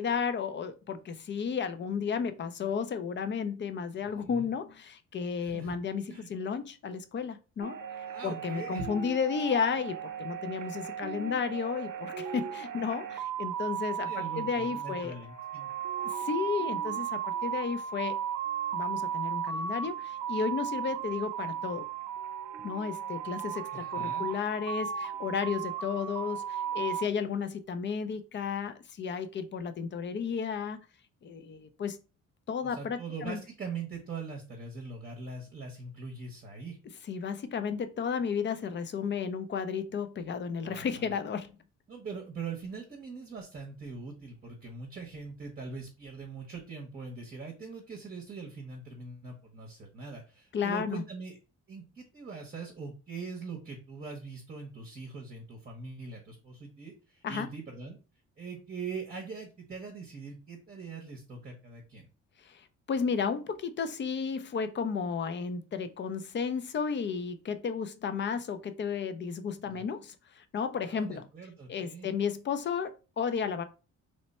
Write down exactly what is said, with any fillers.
Dar o o porque sí, algún día me pasó seguramente, más de Ujú. alguno, que mandé a mis hijos sin lunch a la escuela, ¿no? Ah, Porque me okey. confundí de día y porque no teníamos ese calendario y porque ¿no? Entonces, a Sí, partir de ahí algún fue eventual, entiendo. sí, entonces a partir de ahí fue, vamos a tener un calendario y hoy nos sirve, te digo, para todo, ¿no? Este, clases Ajá. extracurriculares, horarios de todos, eh, si hay alguna cita médica, si hay que ir por la tintorería, eh, pues O toda, sea, todo, prácticamente. básicamente todas las tareas del hogar las las incluyes ahí. Sí, básicamente toda mi vida se resume en un cuadrito pegado en el Ajá. refrigerador. No, pero pero al final también es bastante útil, porque mucha gente tal vez pierde mucho tiempo en decir: "Ay, tengo que hacer esto", y al final termina por no hacer nada. Pero Claro. cuéntame, ¿en qué te basas o qué es lo que tú has visto en tus hijos, en tu familia, tu esposo y ti y en Ajá. ti, perdón, eh, que haya que te haga decidir qué tareas les toca a cada quien? Pues mira, un poquito sí fue como entre consenso y qué te gusta más o qué te disgusta menos, ¿no? Por Ah, de ejemplo, acuerdo, este, okey. mi esposo odia lavar.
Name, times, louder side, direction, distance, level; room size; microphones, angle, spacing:
voice 1, 0.0-7.8 8.2-15.1 16.0-18.2 18.7-21.8 22.6-30.8 31.2-32.0 32.5-33.4 37.1-41.5 50.5-51.0 57.2-57.5 62.4-71.3 71.7-73.6, left 6 dB, 40° left, 0.5 m, -33 dB
voice 2, 5.4-5.8 6.1-6.3 8.0-9.0 10.5-10.8 14.0-15.7 23.7-24.2 32.6-36.8 40.6-41.1 41.9-51.4 51.7-58.0 58.4-62.1 69.6-69.8 70.8-72.1, right 4 dB, 30° right, 0.8 m, -42 dB
sound 1, 7.6-27.0, right 8 dB, 75° right, 0.6 m, -36 dB
3.1 x 2.1 x 4.1 m
cardioid pair, 90°, 30 cm